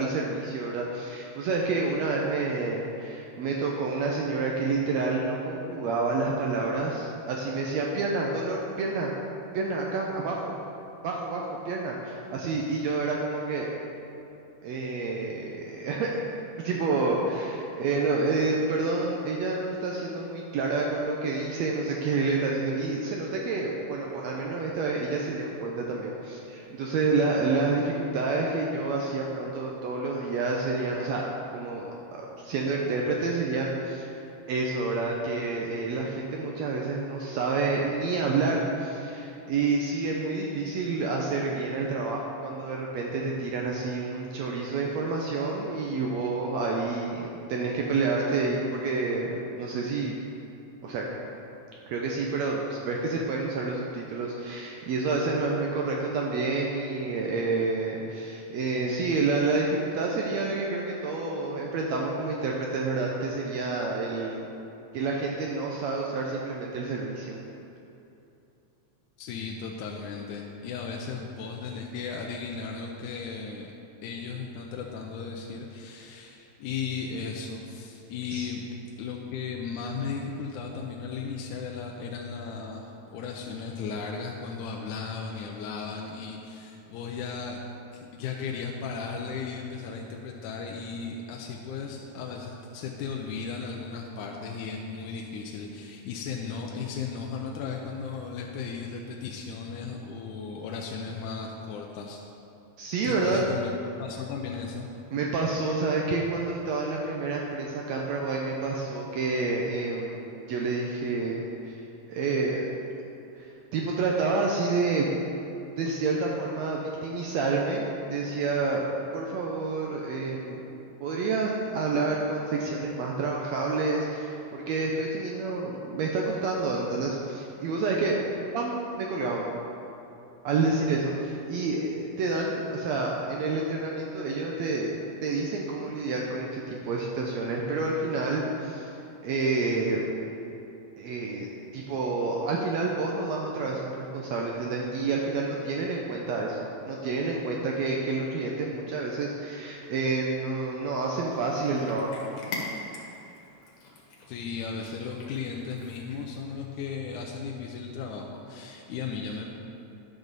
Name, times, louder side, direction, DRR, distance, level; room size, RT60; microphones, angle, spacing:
voice 1, 0.0-9.1 9.5-10.5 11.0-13.7 14.6-31.3 31.5-34.1 34.5-50.1 50.8-51.0 51.9-64.4 64.9-67.4 78.3-78.5 102.8-103.4 105.1-111.8 112.1-112.6 113.4-113.5 113.7-115.1 115.8-118.8 119.1-120.6 121.0-128.2 128.5-129.5 130.4-134.9 135.2-138.9 139.2-140.0 141.0-152.3, right 3 dB, 75° right, -1 dB, 1.6 m, -29 dB
voice 2, 69.2-73.7 74.0-78.6 79.0-87.6 87.9-102.2 103.0-104.9 154.3-159.5, left 5 dB, 85° left, 0 dB, 2.0 m, -36 dB
Cat, 151.2-156.4, left 2 dB, 65° left, 2.4 m, -42 dB
10.5 x 6.1 x 3.9 m, 2.8 s
omnidirectional pair, 3.6 m